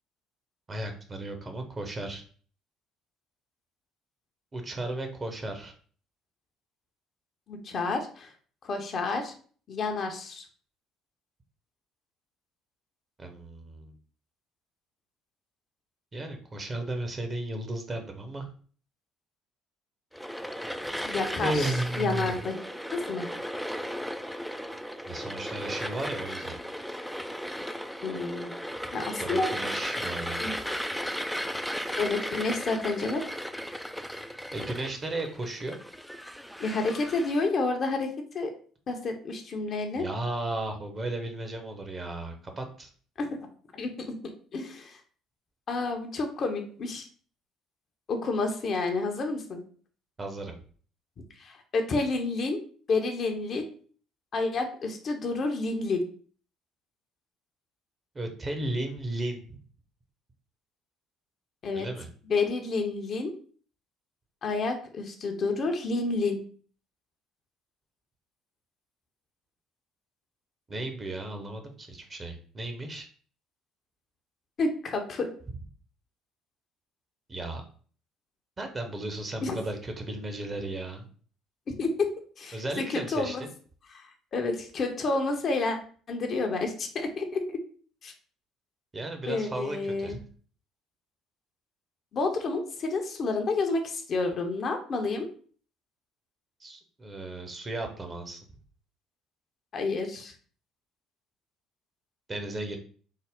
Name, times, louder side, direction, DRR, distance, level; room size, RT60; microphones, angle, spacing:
voice 1, 0.7-2.2 4.5-5.7 13.2-13.9 16.1-18.5 21.4-22.4 25.1-26.5 29.2-30.5 34.5-35.8 40.0-42.9 50.2-50.5 58.1-59.6 61.7-62.1 70.7-73.1 77.3-77.6 78.6-81.0 82.5-83.5 88.9-90.2 96.6-98.4 102.3-102.8, right 2 dB, 30° right, 5 dB, 0.8 m, -34 dB
voice 2, 7.5-8.3 8.6-9.3 9.7-10.4 21.0-22.6 22.9-23.3 28.0-28.5 28.9-29.5 30.4-30.5 32.0-33.2 36.6-38.1 38.3-38.5 38.9-40.1 43.2-43.3 43.7-44.1 44.5-45.0 45.7-47.1 48.1-49.6 51.4-52.6 52.9-53.7 54.3-56.0 61.6-61.9 62.3-63.3 64.4-66.4 74.6-75.3 79.4-79.6 81.7-82.1 82.4-83.4 83.9-84.1 84.3-85.8 86.1-87.4 88.0-88.1 89.3-90.2 92.1-95.3 99.7-100.3, left 3 dB, 45° left, 4 dB, 0.7 m, -29 dB
sound 1, 20.1-37.4, equal, ahead, 0.3 m, -35 dB
3.7 x 2.1 x 3.5 m, 0.43 s
hypercardioid pair, 55°, 0 cm